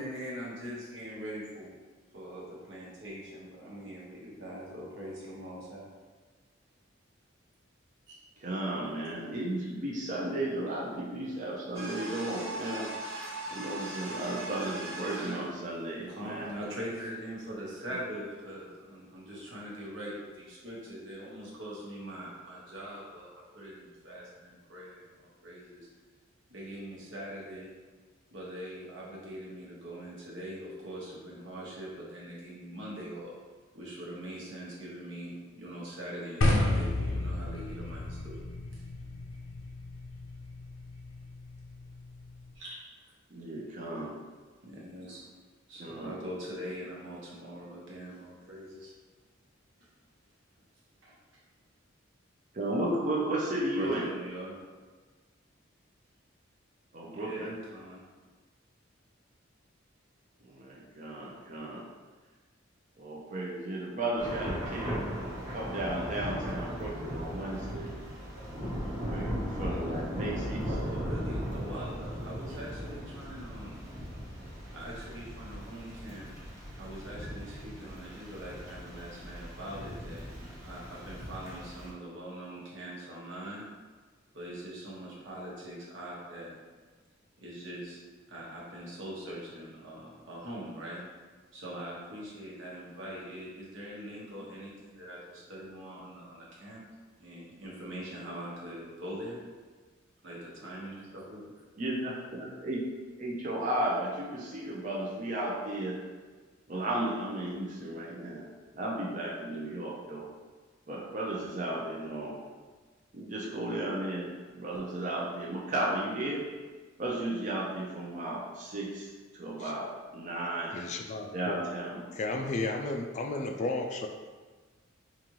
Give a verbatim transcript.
And then I'm just getting ready for for the plantation, but I'm here for you guys. Oh, praise to the Most High. Come, man. It used to be Sundays. A lot of people used to have Sundays off. Now, you know, there's a lot of brothers working on Sundays, man. Um, I traded it in for the Sabbath because I'm, I'm just trying to get right with these scriptures. They almost cost me my, my job, but I put it in fasting and prayer. All praises. They gave me Saturday, but they obligated me to go in today, of course, to bring hardship, but then they gave me Monday off, which would have made sense giving me, you know, Saturday and Sunday. You know how they Edomites do. Yeah, come. Yes. So I go today and I'm out tomorrow again. All praises. Now, what, what, what city you in? New York. Oh, Brooklyn. Yeah, come. Oh my God, come. All praises. Yeah, the brothers got to take a come down downtown Brooklyn on Wednesday. Right in front of that Macy's. Well, I was actually trying to, um, I actually from the home camp, I was actually speaking on the Israelite panel last night about it. That I, I've been following some of the well-known camps online, but it's just so much politics out that it's just, I, I've been soul searching uh, a home, right? So I appreciate that invite. Is, is there a link or anything that I could study more on, on the camp and information how I could go there? Like the timing and stuff? Yeah, H O I, but you can see the brothers. We out there. Well, I'm, I'm in Houston right now. I'll be back in New York though. But brothers is out there, you know. You just go there, man. Brothers is out there. Macabre, you here? Brothers usually out there from about six to about nine downtown. Okay, I'm here. I'm in, I'm in the Bronx.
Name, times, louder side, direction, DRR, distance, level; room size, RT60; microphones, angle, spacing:
voice 1, 0.0-1.7 2.1-5.9 8.1-8.2 16.1-25.9 26.5-27.7 28.3-33.3 33.7-38.4 38.7-38.8 42.5-43.1 44.6-45.2 45.7-48.9 51.0-51.1 53.7-54.6 57.1-58.0 70.6-73.8 74.7-76.3 76.8-80.4 80.6-83.7 84.3-86.6 87.4-88.0 88.3-91.0 91.5-96.8 97.2-99.4 100.2-101.4 106.9-107.0, equal, 65° right, -5 dB, 1.1 m, -42 dB
voice 2, 8.4-12.9 13.5-16.5 43.3-44.1 45.8-46.1 52.5-54.1 56.9-57.6 60.4-61.9 63.0-65.0 65.4-68.0 69.1-70.7 101.8-102.8 103.2-106.0 106.7-108.5 108.7-110.3 110.9-112.4 113.1-116.4 117.0-120.8 121.3-122.1, right 1 dB, 40° right, -4 dB, 0.5 m, -34 dB
sound 1, 11.7-15.5, right 1 dB, 90° right, 0.9 m, -39 dB
sound 2, 36.4-42.5, left 1 dB, 85° left, 0.6 m, -32 dB
Thunder / Rain, 64.2-81.9, equal, 15° right, 0.9 m, -38 dB
voice 3, 120.7-121.6 122.1-124.1, left 2 dB, 35° left, 3 dB, 0.3 m, -33 dB
5.1 x 2.5 x 3.0 m, 1.4 s
head